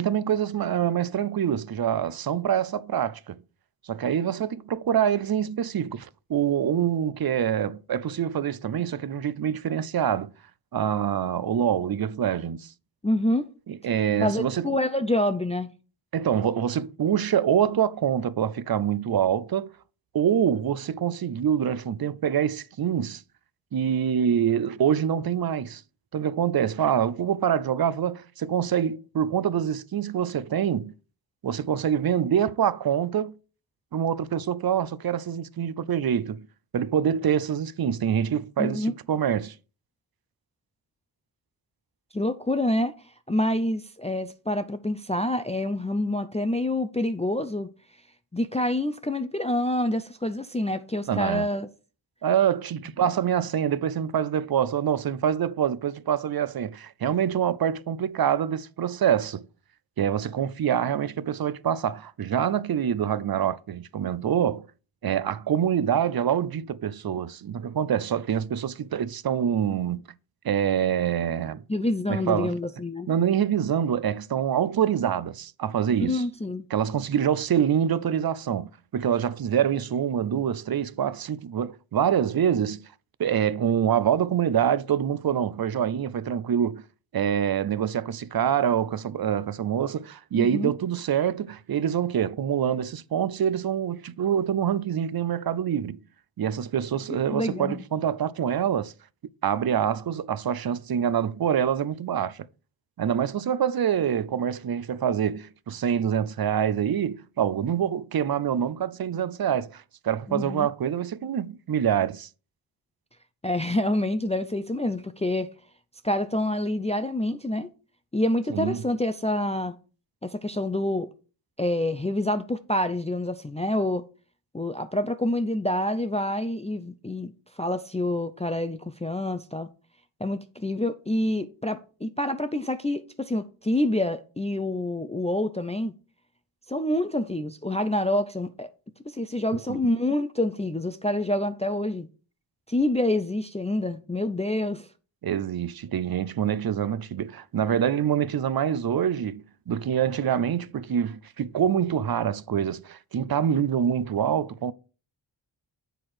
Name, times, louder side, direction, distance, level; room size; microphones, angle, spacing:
voice 1, 0.0-3.4 3.8-10.3 10.7-12.7 13.7-14.7 16.1-19.7 20.1-23.2 23.7-25.8 26.1-30.9 31.4-33.3 33.9-36.5 36.7-39.5 51.1-51.5 52.2-59.5 60.0-64.7 65.0-70.0 70.4-71.6 72.1-72.6 73.1-76.2 76.7-82.9 83.2-86.8 87.1-96.0 96.4-98.9 99.4-102.5 103.0-112.3 118.5-118.8 139.7-139.8 145.2-154.7, right 9 dB, 50° right, 0.5 m, -25 dB
voice 2, 13.0-13.5 14.2-15.7 38.6-38.9 42.1-42.9 43.3-47.7 48.3-51.7 71.7-73.1 76.0-76.7 90.3-90.7 97.3-97.8 110.3-110.7 113.4-115.5 116.0-117.7 118.1-119.8 120.2-121.1 121.6-124.0 124.5-127.3 127.6-129.7 130.2-135.9 136.7-138.7 139.1-142.1 142.7-144.9, left 1 dB, 15° left, 0.4 m, -27 dB
7.9 x 4.4 x 4.8 m
wide cardioid pair, 80°, 48 cm